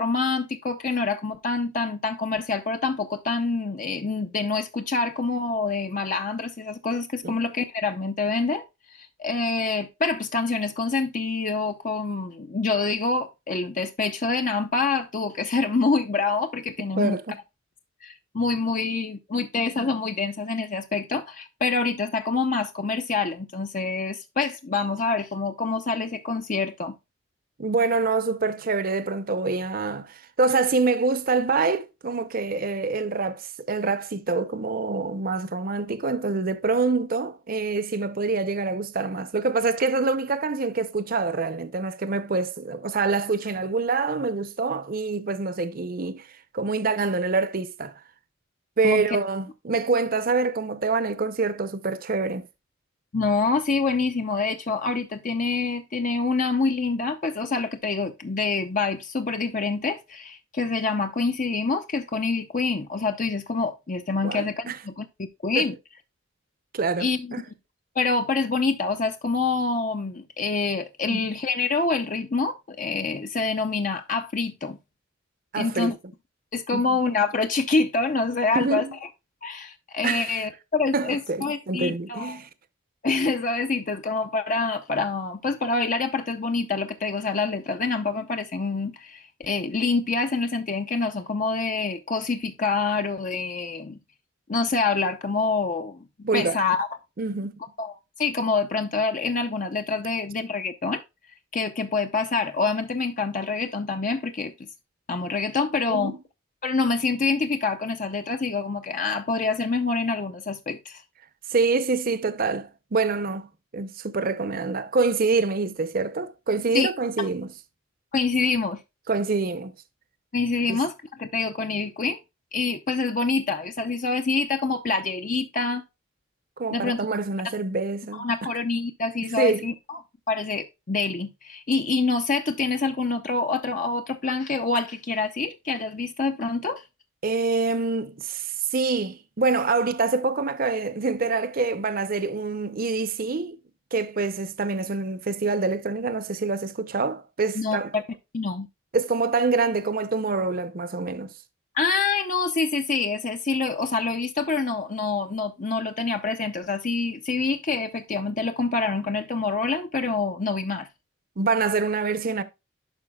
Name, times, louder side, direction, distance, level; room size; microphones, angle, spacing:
voice 1, 0.0-8.6 8.9-17.2 18.0-26.9 48.8-49.0 53.1-65.1 65.4-65.8 67.0-67.3 68.0-74.8 75.6-76.0 76.5-79.1 79.4-82.4 83.0-94.0 94.5-96.0 96.3-96.9 97.8-101.0 101.5-104.5 105.1-106.1 106.6-111.0 116.7-116.9 117.2-117.3 118.1-118.8 120.3-122.2 122.5-125.8 126.7-127.0 128.1-130.0 130.3-136.8 147.5-148.0 148.3-148.7 151.7-160.9, left 4 dB, 40° left, 0.6 m, -26 dB
voice 2, 16.9-17.4 27.6-33.4 33.7-46.3 46.5-48.0 48.8-52.5 64.2-64.8 65.6-65.7 66.7-67.4 71.1-71.2 75.5-75.9 76.7-77.0 78.5-78.9 80.0-80.3 80.9-82.5 96.2-96.6 97.2-97.5 105.9-106.2 111.5-117.5 119.1-119.7 120.7-120.8 126.6-128.3 129.4-129.7 137.2-143.6 143.9-147.9 148.9-151.3 161.4-162.4, right 4 dB, 45° right, 0.7 m, -26 dB
11.5 x 4.9 x 2.3 m
head